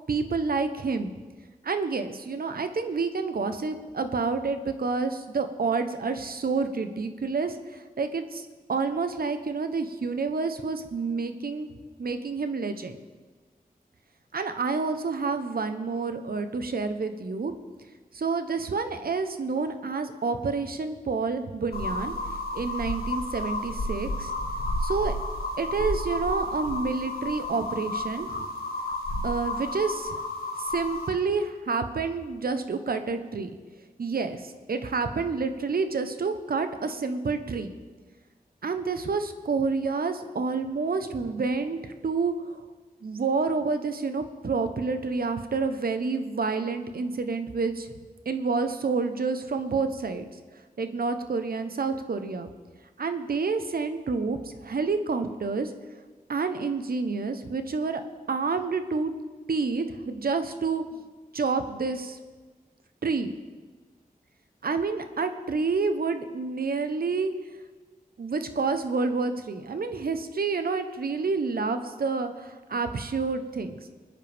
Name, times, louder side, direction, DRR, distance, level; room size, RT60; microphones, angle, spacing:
voice 1, 0.1-1.1 1.6-11.7 12.0-13.0 14.3-17.5 18.1-22.1 22.5-24.3 24.8-25.2 25.6-28.4 29.2-30.2 30.6-33.5 34.0-37.7 38.6-42.6 43.0-47.9 48.2-50.2 50.8-52.5 53.0-55.7 56.3-58.0 58.3-59.1 59.5-61.0 61.3-62.2 63.0-63.3 64.6-67.3 68.2-73.8, right 4 dB, 75° right, 8 dB, 1.0 m, -29 dB
sound 1, 21.7-31.1, left 1 dB, 90° left, 2.0 m, -32 dB
21.0 x 9.8 x 3.5 m, 1.3 s
wide cardioid pair, 60°, 16 cm